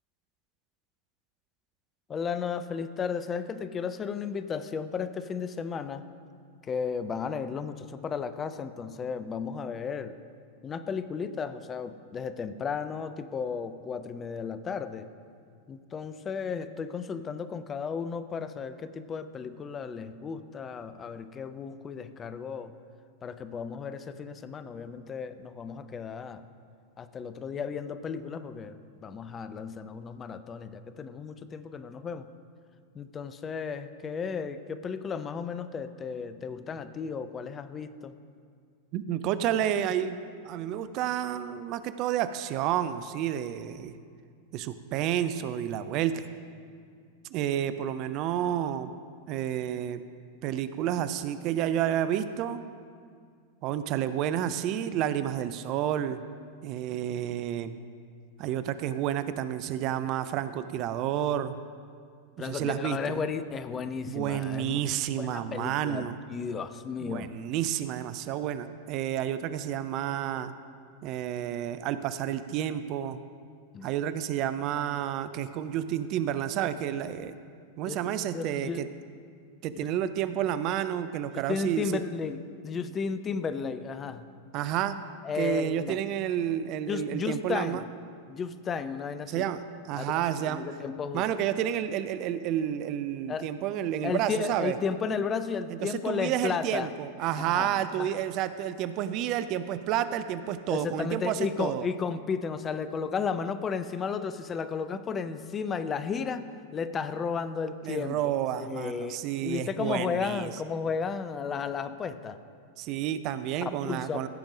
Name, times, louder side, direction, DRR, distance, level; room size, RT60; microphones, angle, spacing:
voice 1, 2.1-6.1 6.6-10.2 10.6-15.1 15.7-22.7 23.2-26.4 27.0-32.3 32.9-38.1 62.4-64.8 65.2-67.3 73.7-73.9 77.9-78.8 81.5-84.3 85.2-86.0 86.9-87.8 88.3-89.4 90.0-91.3 93.3-93.4 94.0-96.9 97.4-98.1 100.7-108.2 108.5-112.4 113.8-114.3, left 6 dB, 25° left, 11 dB, 0.5 m, -34 dB
voice 2, 38.9-40.2 40.4-43.9 44.5-46.3 47.3-49.0 49.3-50.0 50.4-52.6 53.6-56.2 56.6-57.7 58.4-61.6 62.4-63.2 64.1-66.1 67.0-70.5 71.0-73.2 73.8-77.4 77.8-78.9 79.6-82.0 84.5-85.0 85.4-87.8 89.3-90.6 91.1-94.7 95.7-101.9 107.8-110.5 112.8-114.3, right 11 dB, 40° right, 12 dB, 0.4 m, -30 dB
15.5 x 5.3 x 5.0 m, 2.2 s
figure-of-eight pair, 90°, 0 cm